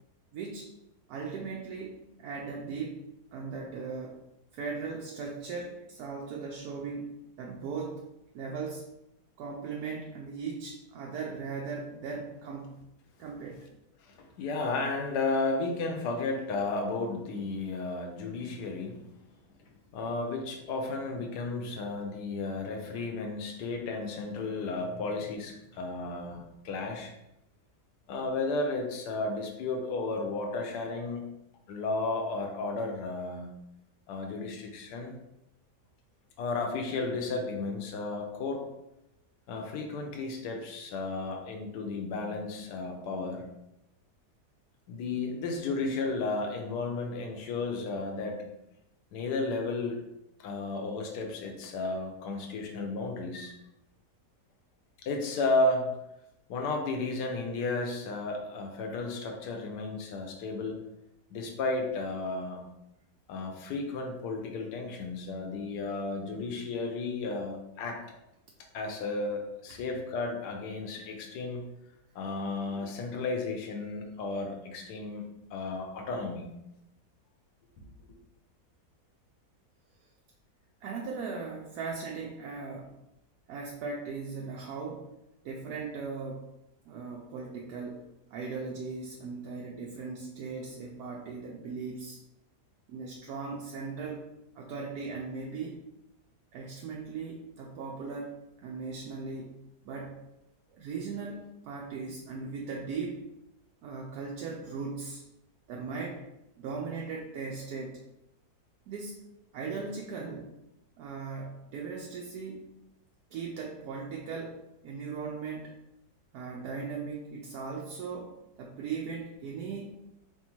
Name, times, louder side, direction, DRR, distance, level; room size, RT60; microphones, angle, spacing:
voice 1, 0.3-0.7 1.1-3.0 3.3-4.2 4.5-8.0 8.3-8.8 9.4-12.8 13.2-13.7 80.8-83.0 83.5-85.1 85.4-86.5 86.9-92.2 92.9-95.8 96.5-99.6 99.8-100.2 100.7-103.2 103.8-105.2 105.7-106.3 106.6-108.0 108.9-109.2 109.5-110.5 111.0-112.7 113.3-115.8 116.3-119.9, right 4 dB, 75° right, -1 dB, 1.1 m, -38 dB
voice 2, 14.0-19.0 19.9-27.1 28.1-31.3 31.7-33.5 34.1-35.1 36.4-38.6 39.5-43.4 44.9-48.4 49.1-50.0 50.4-53.5 55.0-55.9 56.5-60.8 61.3-62.6 63.3-68.0 68.7-71.6 72.1-76.5 77.8-77.9, left 3 dB, 85° left, 2 dB, 1.2 m, -33 dB
4.5 x 3.5 x 2.9 m, 0.87 s
omnidirectional pair, 1.7 m